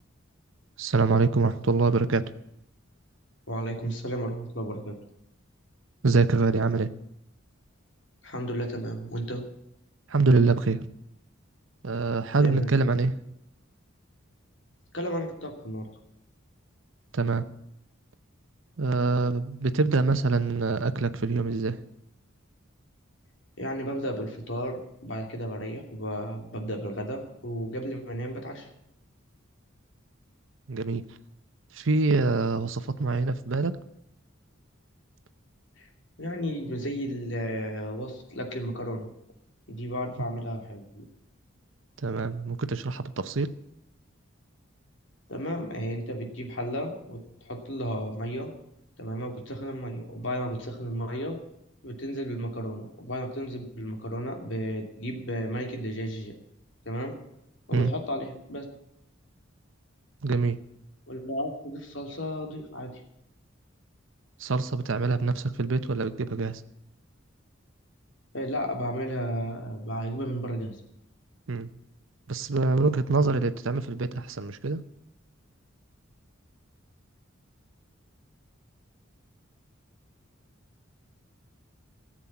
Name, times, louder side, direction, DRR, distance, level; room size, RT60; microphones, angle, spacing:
voice 1, 0.8-2.2 6.0-6.9 10.1-10.8 11.8-13.2 17.1-17.4 18.8-21.8 30.7-31.0 31.7-33.8 42.0-43.5 57.7-57.9 60.2-60.6 64.4-66.6 71.5-71.7 72.3-74.8, right 3 dB, 70° right, 11 dB, 0.8 m, -25 dB
voice 2, 3.5-5.0 8.2-9.4 12.3-12.7 14.9-15.9 23.6-28.7 35.8-35.9 36.2-39.1 39.7-41.0 45.3-48.5 49.0-51.4 51.8-56.3 56.8-57.2 57.7-58.7 61.1-63.0 68.3-70.8, equal, 65° left, 2 dB, 2.7 m, -33 dB
14.5 x 7.5 x 8.6 m, 0.80 s
head